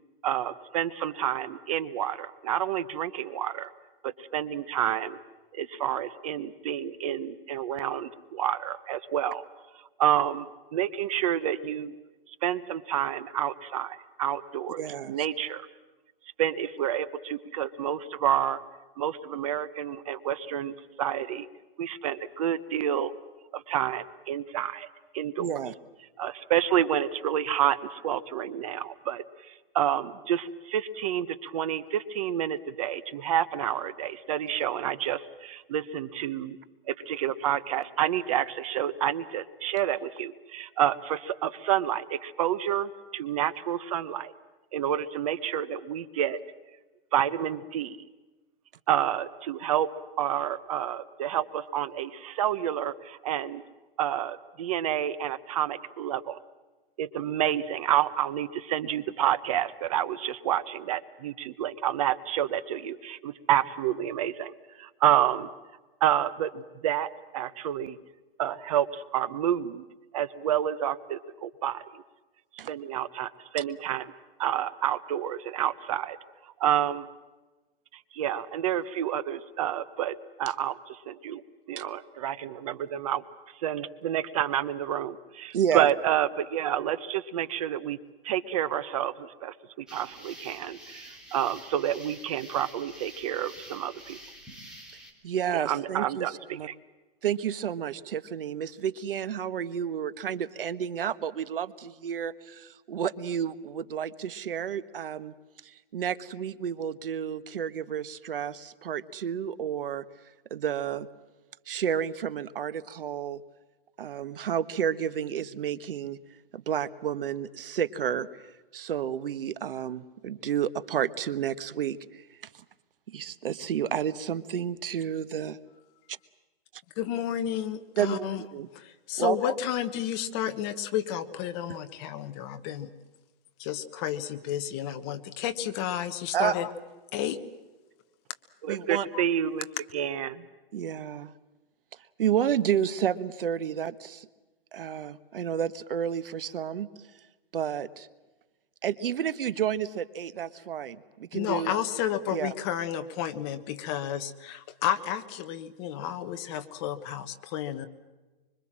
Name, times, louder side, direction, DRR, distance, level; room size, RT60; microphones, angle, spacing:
voice 1, 0.2-3.7 4.0-5.2 5.5-9.4 10.0-11.9 12.3-15.7 16.4-18.6 19.0-21.5 21.8-23.1 23.5-24.9 25.1-25.6 26.2-36.6 36.9-44.3 44.7-46.4 47.1-48.0 48.9-49.9 50.2-53.6 54.0-56.4 57.0-65.5 66.0-68.0 68.4-69.8 70.1-72.0 72.7-74.1 74.4-76.2 76.4-77.1 77.9-81.4 81.7-83.2 83.6-88.0 88.2-94.2 95.5-96.7 138.6-139.7 139.9-140.4, right 11 dB, 35° right, 15 dB, 1.0 m, -29 dB
voice 2, 14.8-15.2 25.4-25.7 72.6-72.7 81.8-81.9 85.5-85.9 95.2-96.7 97.2-105.3 105.6-110.0 110.5-111.1 111.7-113.4 114.0-116.2 116.5-118.3 118.7-122.6 123.1-125.6 126.1-126.2 128.0-128.7 129.2-129.4 136.3-136.5 138.7-139.1 140.7-141.3 142.2-144.3 144.7-146.9 147.5-148.1 148.8-151.7 152.3-152.5, right 9 dB, 65° right, 15 dB, 1.4 m, -31 dB
sound 1, 89.9-95.1, right 1 dB, ahead, 3.5 m, -47 dB
voice 3, 127.0-128.4 128.7-132.9 133.6-136.7 137.1-137.4 139.1-139.5 151.3-157.9, left 10 dB, 25° left, 9 dB, 1.3 m, -31 dB
25.5 x 24.5 x 7.5 m, 1.2 s
hypercardioid pair, 165°, 30 cm